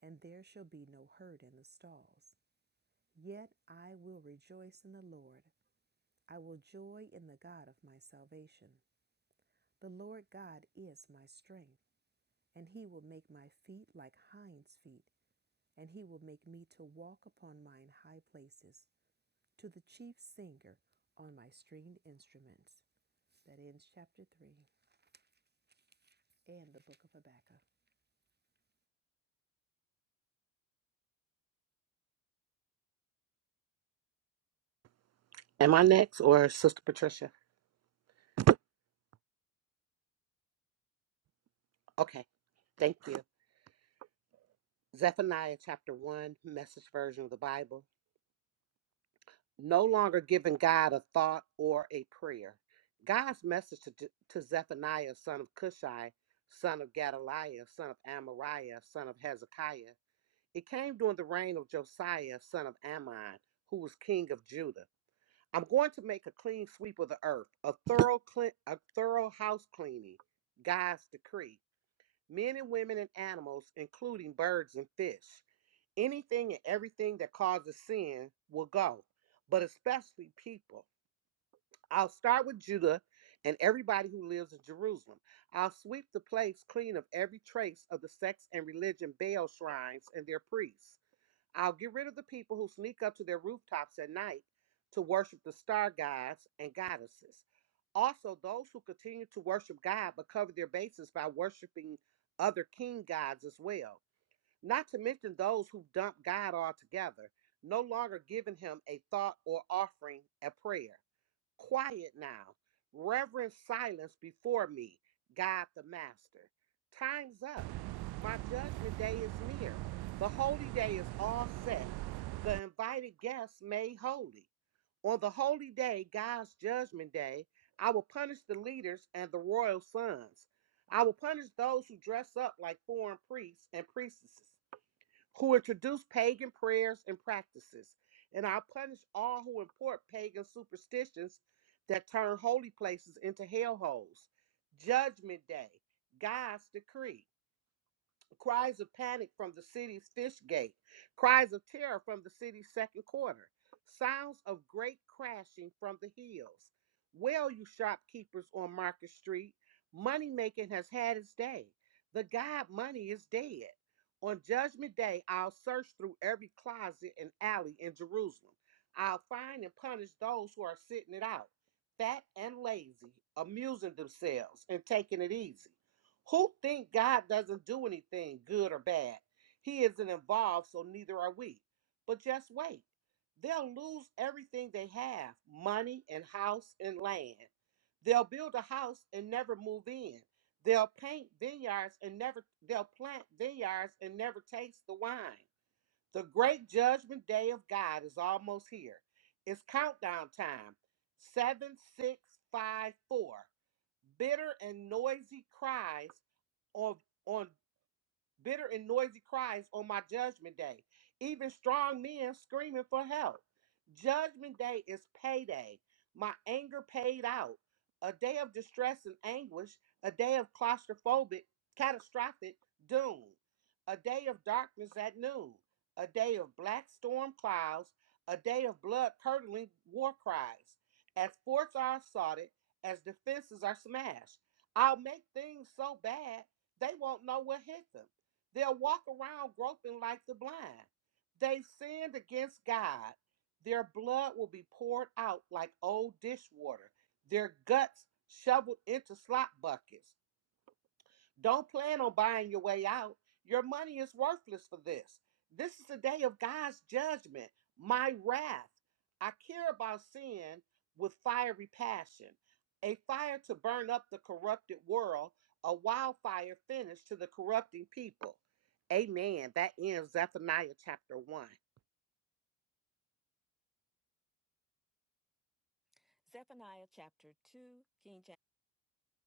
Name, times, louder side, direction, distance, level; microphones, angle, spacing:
voice 1, 0.0-2.2 3.1-5.4 6.3-8.8 9.8-11.8 12.5-15.0 15.8-18.8 19.6-20.8 21.2-22.7 23.3-25.3 25.8-27.6, right 4 dB, 25° right, 4.6 m, -55 dB
voice 2, 35.3-37.3 38.4-38.6 42.0-42.2 42.8-43.2 44.9-47.8 49.3-52.5 53.1-56.1 56.5-59.9 60.7-63.4 63.7-64.8 65.5-66.2 66.4-70.2 70.6-71.0 71.3-71.5 72.3-75.4 76.0-79.0 79.5-80.8 81.9-86.0 86.3-90.9 91.5-94.4 94.9-97.2 97.9-98.7 99.0-102.0 102.4-104.0 104.6-107.3 107.6-111.0 111.6-112.5 112.9-114.9 115.4-116.1 116.9-117.7 118.2-119.8 120.2-121.9 122.4-124.3 125.0-127.4 127.8-130.3 130.9-134.2 135.3-137.8 138.1-141.3 141.9-144.3 144.8-145.7 146.2-146.6 146.9-147.2 148.4-152.9 153.1-153.5 153.9-156.5 157.2-159.5 159.9-161.6 162.1-163.7 164.2-168.4 168.9-171.5 172.0-172.9 173.4-175.7 176.3-179.2 179.4-181.5 182.1-182.8 183.4-187.3 188.0-190.2 190.6-192.3 192.7-195.4 196.1-199.0 199.5-200.7 201.2-202.2 202.5-203.4 204.2-206.1 206.7-207.0 207.3-207.5 208.4-213.4 214.0-215.8 216.2-217.6 218.0-219.8 220.0-221.4 221.8-222.5 222.9-223.3 223.9-225.5 226.0-227.8 228.3-230.6 231.2-232.5 232.8-234.4 234.8-236.4 236.8-238.0 238.5-240.8 241.4-243.1 243.7-246.9 247.3-247.9 248.3-249.8 251.1-253.1 253.5-255.2 255.6-257.5 257.8-258.7 259.2-260.6 261.0-262.3 262.8-264.0 264.3-265.3 265.6-268.3 268.9-271.6, right 13 dB, 40° right, 0.6 m, -35 dB
sound 1, 117.6-122.6, right 19 dB, 70° right, 2.3 m, -41 dB
voice 3, 276.0-278.4, equal, ahead, 7.2 m, -59 dB
supercardioid pair, 75°, 39 cm